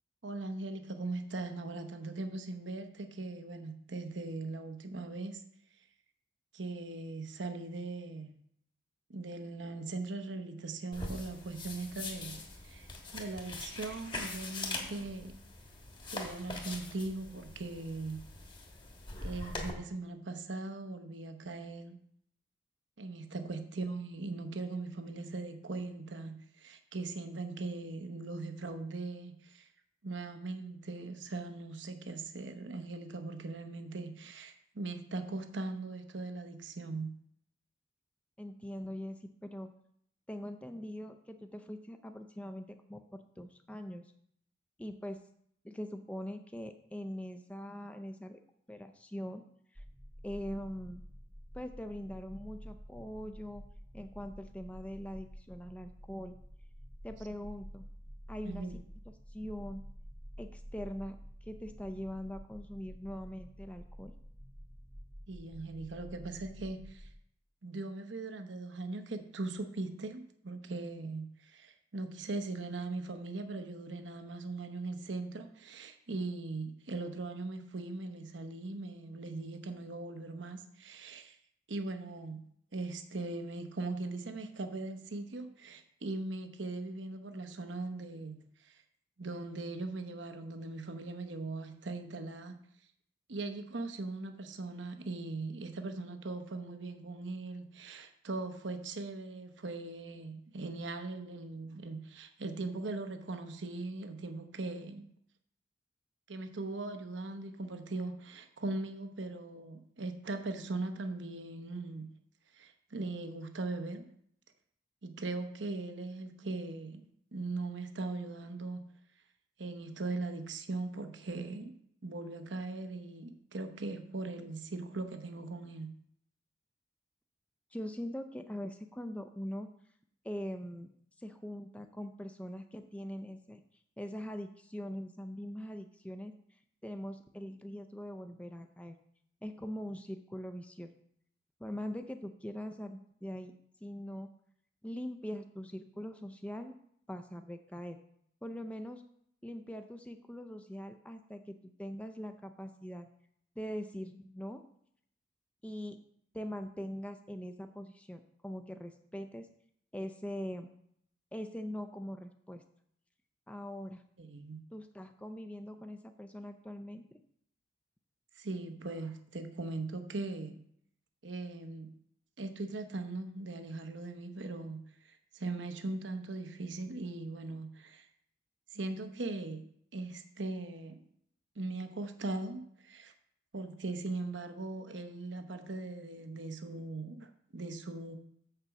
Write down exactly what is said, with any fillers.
Hola Angélica, ¿cómo estás? Ahora tanto tiempo sin verte que, bueno, desde la última vez que salí de, del centro de rehabilitación por la cuestión esta de, de la adicción, realmente quería hablar contigo porque eh, el fin de semana pasado volví a caer en esta cuestión y, y no quiero que mi familia se dé cuenta, que sientan que los defraudé nuevamente. O sea, no sé qué hacer, Angélica, porque realmente me está costando esto de la adicción. Entiendo, Jessy, pero tengo entendido que tú te fuiste aproximadamente como por dos años y pues se supone que en esa, en esa recuperación, em, pues te brindaron mucho apoyo en cuanto al tema de la adicción al alcohol. Te pregunto, ¿hay una Angélica, situación externa que te está llevando a consumir nuevamente el alcohol? y Angélica, lo que pasa es que yo me fui durante dos años que tú supiste, porque no quise decirle nada a mi familia, pero yo duré nada más un año en el centro y el otro año me fui, me le salí, me les dije que no iba a volver más. Y bueno, este, me, como quien dice, me escapé del sitio y me quedé viviendo por la zona donde, donde ellos me llevaron, donde mi familia me llevó a estar instalada. Y allí conocí a una persona y esta persona todo fue muy bien con él, todo fue chévere, fue genial el, el, el- el tiempo que lo reconocí, el tiempo que, que me estuvo ayudando y compartió conmigo, pero esta persona también le gusta beber y creo que él es el que no me ha estado ayudando en esto de la adicción porque volvió a caer y creo que es por el círculo que tengo con él. Yo siento que a veces cuando uno em, se junta con personas que tienen ese, esas adicciones, esas mismas adicciones, tenemos el riesgo de volver a caer. Es como un círculo vicioso. Por más de que tú quieras salir de ahí, si no limpias tu círculo social, vas a recaer. Por lo menos limpiar tu círculo social hasta que tú tengas la capacidad de decir no y te mantengas en esa posición, como que respetes ese, ese no como respuesta. Ahora, Sí, ¿tú estás conviviendo con esa persona actualmente? sí, pues te comento que em, estoy tratando de alejarlo de mí, pero se me ha hecho un tanto difícil y bueno, siento que este me ha costado porque sin embargo él aparte de, de de su de su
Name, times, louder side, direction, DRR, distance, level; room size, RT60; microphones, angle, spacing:
voice 1, 0.2-5.4 6.5-8.3 9.1-12.4 12.6-15.3 16.1-18.2 19.2-22.0 23.0-29.7 30.0-37.1 58.4-58.8 65.3-67.1 67.6-81.4 81.7-82.4 82.7-88.4 88.6-88.8 89.2-92.6 93.3-105.1 106.3-112.1 112.5-114.1 115.0-118.8 119.6-121.7 122.0-125.9 164.2-164.6 168.4-170.5 171.2-171.9 172.4-178.1 178.7-179.6 179.9-181.0 181.6-183.1 183.5-188.2, right 2 dB, 85° right, 7 dB, 0.9 m, -40 dB
sound 1, 10.9-19.7, left 2 dB, 25° left, 1.3 m, -43 dB
voice 2, 38.4-39.7 40.3-44.1 44.8-45.2 45.6-48.4 48.7-49.5 49.7-49.8 50.2-51.0 51.5-53.6 53.9-56.4 57.0-57.8 58.3-58.7 59.3-59.8 60.4-64.1 127.7-129.7 130.2-130.9 131.2-133.6 134.0-139.0 139.4-140.9 141.6-143.5 143.8-144.3 144.8-146.7 147.1-148.0 148.4-149.0 149.4-153.1 153.6-154.6 155.6-156.0 156.3-159.5 159.9-160.7 161.3-162.6 163.5-164.0 164.7-167.1, equal, 5° left, 7 dB, 0.4 m, -42 dB
sound 2, 49.8-67.1, equal, 15° right, 0.8 m, -50 dB
6.8 x 5.9 x 7.1 m, 0.68 s
head